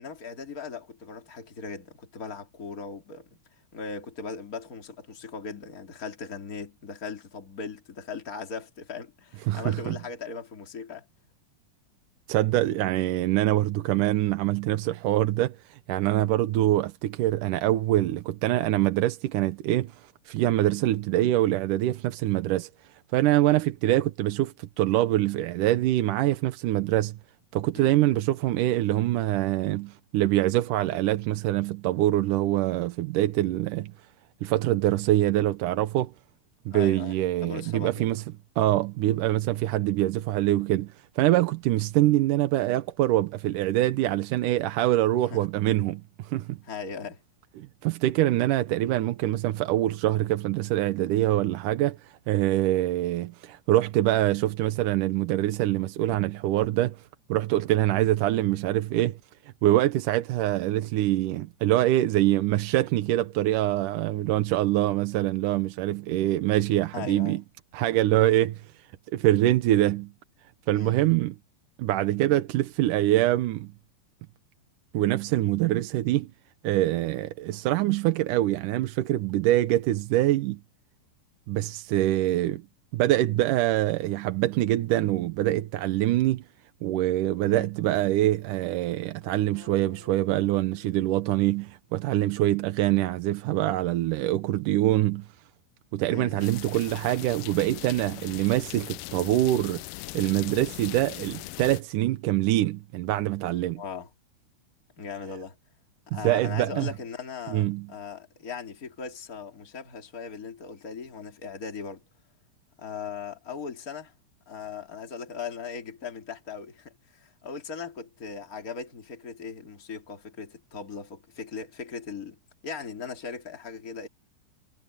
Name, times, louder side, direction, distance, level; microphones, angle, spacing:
voice 1, 0.0-3.4 3.7-11.0 27.7-28.2 36.7-37.1 37.4-38.0 45.3-45.4 46.7-47.2 66.9-67.4 70.7-71.1 87.4-87.7 96.1-96.5 103.7-104.1 105.0-105.6 106.1-112.0 112.8-114.1 114.5-122.4 122.6-124.1, left 5 dB, 25° left, 3.0 m, -38 dB
voice 2, 9.5-10.0 12.3-27.2 27.5-33.9 34.4-36.1 36.7-38.2 38.6-46.6 47.6-59.2 59.6-67.4 67.7-70.1 70.7-71.4 71.8-73.7 74.9-76.3 76.6-80.6 81.5-82.7 82.9-86.4 86.8-95.3 95.9-99.8 100.1-103.8 106.1-106.9 107.5-107.9, right 14 dB, 75° right, 2.2 m, -24 dB
sound 1, 89.1-91.7, left 3 dB, 50° left, 3.9 m, -53 dB
sound 2, 96.4-101.8, left 20 dB, 80° left, 2.1 m, -40 dB
omnidirectional pair, 4.1 m